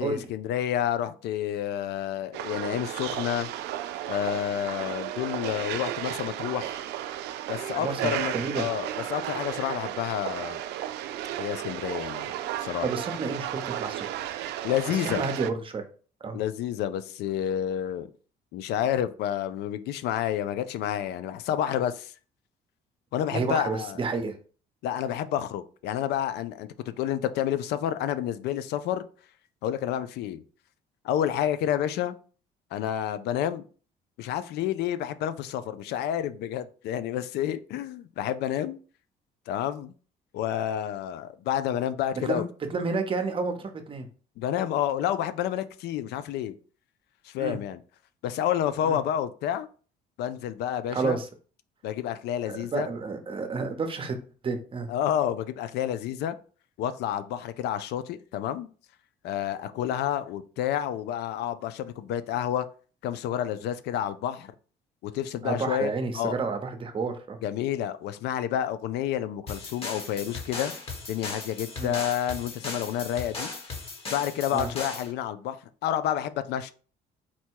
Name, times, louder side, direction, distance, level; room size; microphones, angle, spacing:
voice 1, 0.0-3.5 4.1-6.8 7.5-10.6 11.4-12.3 12.6-12.9 14.6-15.3 16.3-18.1 18.5-22.1 23.1-24.0 24.8-29.1 29.6-30.4 31.0-32.1 32.7-33.6 34.2-38.8 39.5-39.9 40.3-42.5 44.4-46.5 47.2-47.8 48.2-49.7 50.2-51.2 51.8-52.9 54.9-56.3 56.8-58.7 59.2-62.7 63.0-64.5 65.0-66.4 67.4-70.7 71.1-73.5 74.1-76.7, left 10 dB, 80° left, 0.5 m, -29 dB
sound 1, 2.3-15.5, right 12 dB, 80° right, 0.4 m, -34 dB
voice 2, 7.8-8.7 12.8-14.1 14.9-15.8 16.2-16.4 23.3-24.4 42.2-42.4 42.7-44.1 47.4-47.6 48.8-49.0 50.9-51.3 52.5-54.2 54.4-54.9 65.4-67.4 71.8-71.9 74.5-74.7, right 4 dB, 30° right, 0.8 m, -30 dB
sound 2, 69.5-75.1, left 3 dB, 35° left, 1.3 m, -37 dB
4.2 x 2.2 x 4.5 m
cardioid pair, 110°, 17 cm